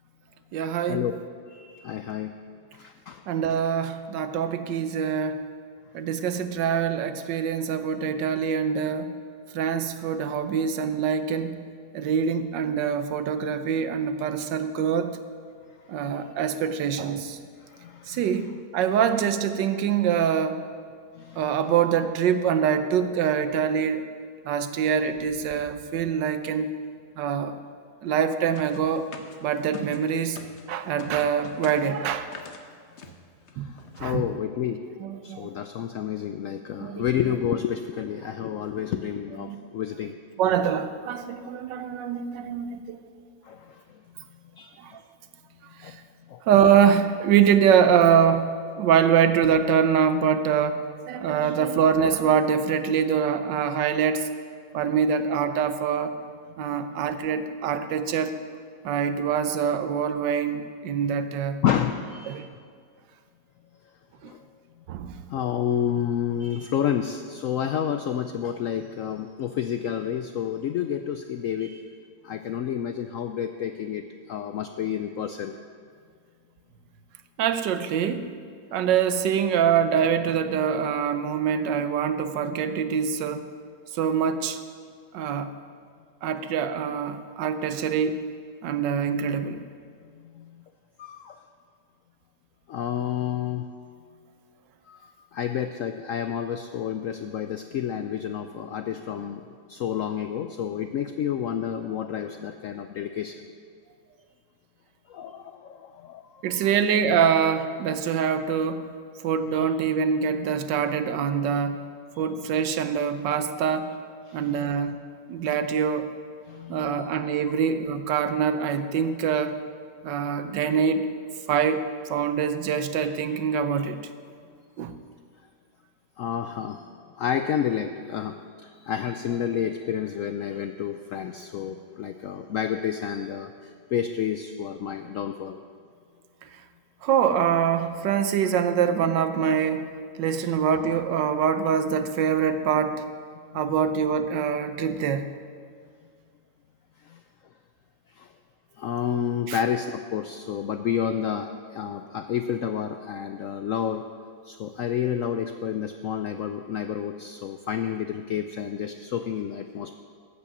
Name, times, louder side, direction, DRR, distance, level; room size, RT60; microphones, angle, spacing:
voice 1, 0.5-1.0 3.3-5.4 5.9-9.1 9.5-11.6 11.9-15.2 15.9-17.4 18.1-18.5 18.7-20.6 21.4-24.0 24.4-26.7 27.2-27.6 28.0-29.1 29.4-32.3 33.6-33.7 34.0-34.3 35.0-35.5 36.8-37.1 39.4-39.5 40.4-43.0 44.8-44.9 45.8-46.0 46.4-54.3 54.7-56.1 56.6-58.4 58.8-61.6 62.3-62.5 64.2-64.3 64.9-65.1 77.4-78.3 78.7-83.5 83.9-84.6 85.1-85.5 86.2-88.2 88.6-89.6 106.4-108.9 109.2-111.8 112.2-113.9 114.3-115.0 115.3-116.1 116.7-119.6 120.0-121.1 121.5-124.0 124.8-124.9 137.0-139.9 140.2-143.1 143.5-145.3 149.5-149.6, right 7 dB, 80° right, 10 dB, 1.4 m, -24 dB
voice 2, 1.5-2.3 2.7-3.6 10.0-10.1 16.0-16.3 17.6-18.5 21.1-21.5 27.3-27.4 33.5-34.8 35.2-40.2 43.4-44.0 44.6-44.8 45.8-46.0 46.3-46.4 51.3-51.5 56.6-56.9 61.6-62.6 64.2-64.5 65.3-71.9 72.2-75.6 90.2-90.5 91.0-91.4 92.7-93.7 94.9-103.4 105.1-106.4 109.5-109.7 112.1-112.6 114.3-114.7 115.4-115.5 116.5-117.1 123.0-123.1 126.2-126.8 127.2-135.6 140.4-140.5 143.5-143.6 147.0-147.2 148.2-148.3 148.8-154.0 154.4-159.9, left 9 dB, 80° left, 7 dB, 0.7 m, -30 dB
Footsteps on the creaking wooden stairs up and down, 28.5-30.6 31.0-32.6 33.0-33.2 33.5-33.6 33.8-34.0, left 3 dB, 50° left, 1.0 m, -42 dB
14.5 x 8.4 x 6.1 m, 2.1 s
omnidirectional pair, 1.9 m